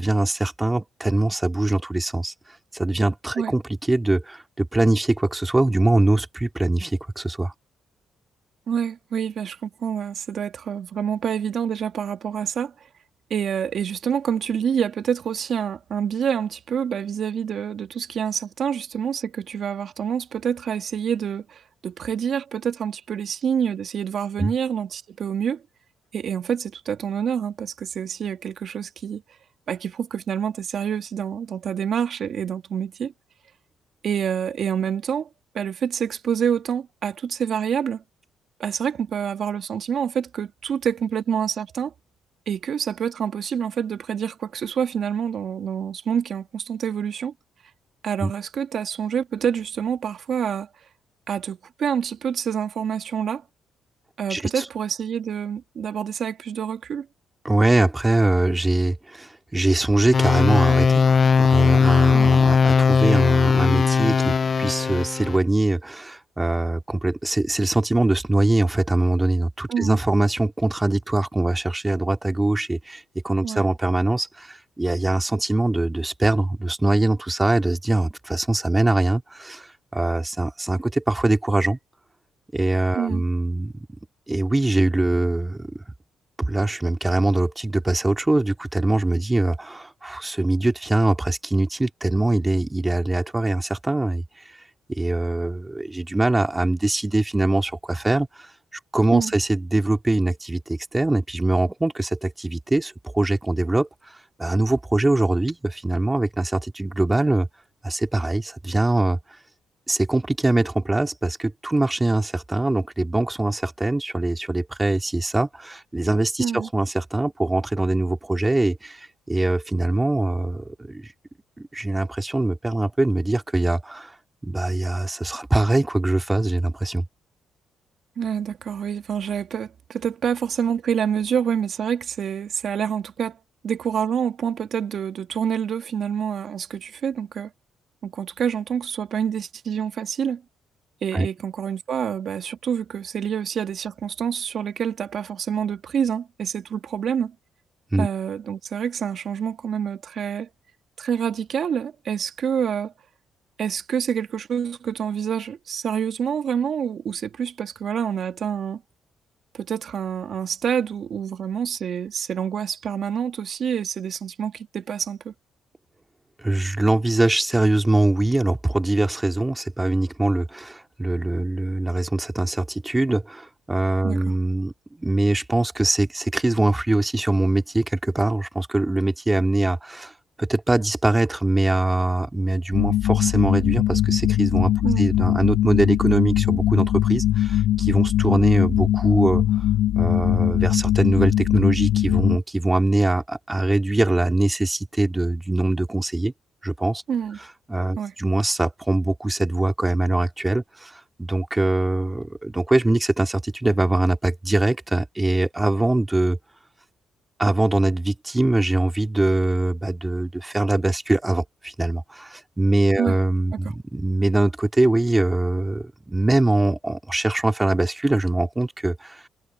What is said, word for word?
Devient incertain tellement ça bouge dans tous les sens. Ça devient très Ouais. compliqué de de planifier quoi que ce soit ou du moins on n'ose plus planifier quoi que ce soit. Ouais, oui, bah, je comprends, ouais, ça doit être, heu, vraiment pas évident déjà par rapport à ça et heu et justement comme tu le dis, il y a peut-être aussi un un biais un petit peu, bah, vis-à-vis de de tout ce qui est incertain justement, c'est que tu vas avoir tendance peut-être à essayer de de prédire peut-être un petit peu les signes, d'essayer de voir Mmh. venir, d'anticiper au mieux et et en fait, c'est tout à ton honneur, hein, parce que c'est aussi, heu, quelque chose qui, bah, qui prouve que finalement tu es sérieux aussi dans dans ta démarche et et dans ton métier et heu et en même temps, bah, le fait de s'exposer autant à toutes ces variables, bah, c'est vrai qu'on peut avoir le sentiment, en fait, que tout est complètement incertain et que ça peut être impossible, en fait, de prédire quoi que ce soit finalement dans dans ce monde qui est en constante évolution. Mmh. Alors est-ce que tu as songé peut-être justement parfois à à te couper un petit peu de ces informations-là? Heu, J'ai peut-être s pour essayer de d'aborder ça avec plus de recul? Ouais, après, heu, j'ai j'ai songé carrément à arrêter, heu, à à à trouver un un métier qui puisse, heu, s'éloigner, heu heu, complète c'est c'est le sentiment de se noyer, en fait, à un moment donné, dans toutes les Mmh. informations contradictoires qu'on va chercher à droite à gauche et et qu'on observe Ouais. en permanence. Il y a il y a un sentiment de de se perdre, de se noyer dans tout ça et de se dire: «De toute façon, ça mène à rien». Heu, c'est un c'est un côté parfois décourageant et Mmh. hem et oui, j'ai eu le là, je suis même carrément dans l'optique de passer à autre chose, du coup, tellement je me dis, heu: «Ce milieu devient presque inutile tellement il est il est aléatoire et incertain» et et heu, j'ai du mal à à me décider finalement sur quoi faire. Je commence Mmh. à essayer de développer une activité externe et puis je me rends compte que cette activité, ce projet qu'on développe, bah, un nouveau projet aujourd'hui, heu, finalement avec l'incertitude globale, heu, bah, c'est pareil, ça devient, heu, c'est compliqué à mettre en place parce que tout le marché est incertain, donc les banques sont incertaines sur les sur les prêts ci et ça. Les investisseurs Mmh. sont incertains pour rentrer dans des nouveaux projets et et heu, finalement, heu, j j'ai l'impression de me perdre un peu et de me dire qu'il y a, bah, il y a ce sera pareil quoi que je fasse, j'ai l'impression. Ouais, d'accord, oui, enfin, j'avais peut peut-être pas forcément pris la mesure, ouais, mais c'est vrai que c'est ça a l'air en tout cas décourageant au point peut-être de de tourner le dos finalement à à ce que tu fais donc heu, donc en tout cas, j'entends que ce soit pas une décision facile Ouais. et et qu'encore une fois, heu, bah, surtout vu que c'est lié aussi à des circonstances sur lesquelles tu as pas forcément de prise, hein et c'est tout le problème. Mmh. Heu, donc c'est vrai que c'est un changement quand même, heu, très très radical. Est-ce que, heu, est-ce que c'est quelque chose que tu envisages sérieusement vraiment ou ou c'est plus parce que voilà, on a atteint un peut-être un un stade où où vraiment c'est c'est l'angoisse permanente aussi et c'est des sentiments qui te dépassent un peu? Je l'envisage sérieusement, oui, alors pour diverses raisons, c'est pas uniquement le le le le la raison de cette incertitude, D'accord. hem, mais je pense que ces ces crises vont influer aussi sur mon métier quelque part. Je pense que le métier est amené à peut-être pas à disparaître, mais à mais à du moins forcément réduire parce que ces crises vont imposer Mmh. d'un un autre modèle économique sur beaucoup d'entreprises qui vont se tourner, heu, beaucoup, heu heu, vers certaines nouvelles technologies qui vont qui vont amener à à à réduire la nécessité de du nombre de conseillers, je pense. Mmh. Heu, Ouais. du moins ça prend beaucoup cette voie quand même à l'heure actuelle. Donc heu, donc ouais, je me dis que cette incertitude, elle va avoir un impact direct et avant de avant d'en être victime, j'ai envie de, bah, de de faire la bascule avant, finalement. Mais Ouais, hem, d'accord. mais d'un autre côté, oui, heu, même en en cherchant à faire la bascule, là, je me rends compte que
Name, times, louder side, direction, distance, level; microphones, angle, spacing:
voice 1, 0.0-2.3 2.7-3.6 3.9-7.5 24.4-24.5 48.2-48.3 54.3-54.6 57.4-81.8 82.5-83.8 84.3-85.7 86.4-94.2 94.9-98.5 98.9-107.5 107.8-109.2 109.9-121.1 121.6-124.1 124.4-127.0 141.1-141.3 147.9-148.1 166.4-180.1 180.4-184.7 185.0-189.4 189.9-196.3 196.6-197.0 197.7-206.4 207.4-219.2, right 2 dB, 15° right, 3.0 m, -22 dB
voice 2, 8.7-12.7 13.3-25.6 26.1-29.2 29.7-33.1 34.0-35.3 35.5-38.0 38.6-41.9 42.5-47.3 48.0-50.7 51.3-53.4 54.2-57.1 62.1-62.3 69.7-70.0 73.4-73.6 82.9-83.2 99.1-99.3 116.4-116.7 128.2-133.4 133.6-137.5 138.0-140.4 141.0-147.3 148.0-150.5 151.0-152.9 153.6-158.8 159.5-165.3 174.0-174.3 184.8-185.1 197.1-197.4 198.0-198.1 213.0-213.2 213.6-213.7, right 8 dB, 60° right, 1.9 m, -27 dB
sound 1, 60.1-65.4, left 5 dB, 40° left, 0.4 m, -18 dB
sound 2, 182.7-192.4, left 13 dB, 85° left, 5.4 m, -21 dB
cardioid pair, 90°, 0 cm